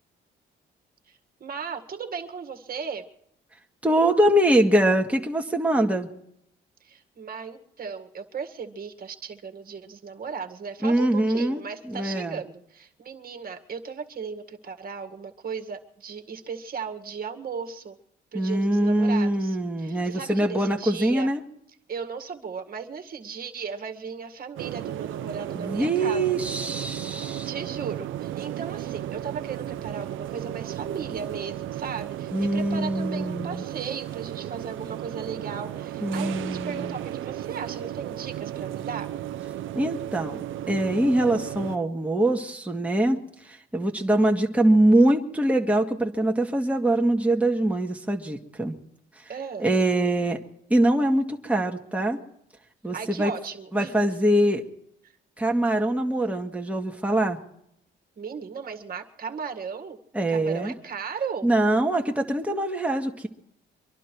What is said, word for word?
Má, tudo bem com você? Tudo, amiga. O que que você manda? Má, então, eu percebi que tá chegando o Dia dos Namorados, né? Falta um pouquinho, Uhum. mas tá É. chegando. Menina, eu tava querendo preparar alguma coisa de especial de almoço pro Dia dos Namorados. Hum. Aí Você você sabe não que é boa nesse na cozinha, dia né? eu não sou boa, mas nesse dia vai vir a família do meu namorado na minha casa. Ixi. Te juro. Então, assim, eu tava querendo preparar alguma coisa mais família mesmo, sabe? E preparar também um Hum. passeio pra gente fazer alguma coisa legal. Aí eu queria te perguntar o que que você acha? Você tem dicas pra me dar? Então, é, em relação ao almoço, né? Eu vou te dar uma dica muito legal que eu pretendo até fazer agora no Dia das Mães, essa dica. Ah, É, e não é muito caro, tá? ai, Você que vai, ótimo. vai E, fazer camarão na moranga, já ouviu falar? menina, mas ma- camarão? Camarão é É. caro? Não, aqui tá trinta e nove reais o quilo.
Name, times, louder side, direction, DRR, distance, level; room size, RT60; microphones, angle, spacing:
voice 1, 1.1-3.1 6.8-18.0 18.3-21.3 21.9-26.3 27.4-39.1 49.3-49.7 52.9-54.0 58.2-60.0 60.3-61.5, right 6 dB, 45° right, 5 dB, 1.9 m, -36 dB
voice 2, 3.8-6.1 10.8-11.6 11.9-12.4 18.3-21.4 25.6-27.5 32.3-33.6 36.0-37.0 39.8-43.2 43.5-48.8 49.6-50.4 50.7-52.2 52.8-53.3 53.7-54.6 55.4-57.4 60.1-60.7 61.4-63.3, right 1 dB, 5° right, 1 dB, 1.7 m, -23 dB
sound 1, 24.6-41.8, right 12 dB, 80° right, 0.7 m, -34 dB
24.5 x 11.5 x 4.6 m, 0.74 s
cardioid pair, 90°, 20 cm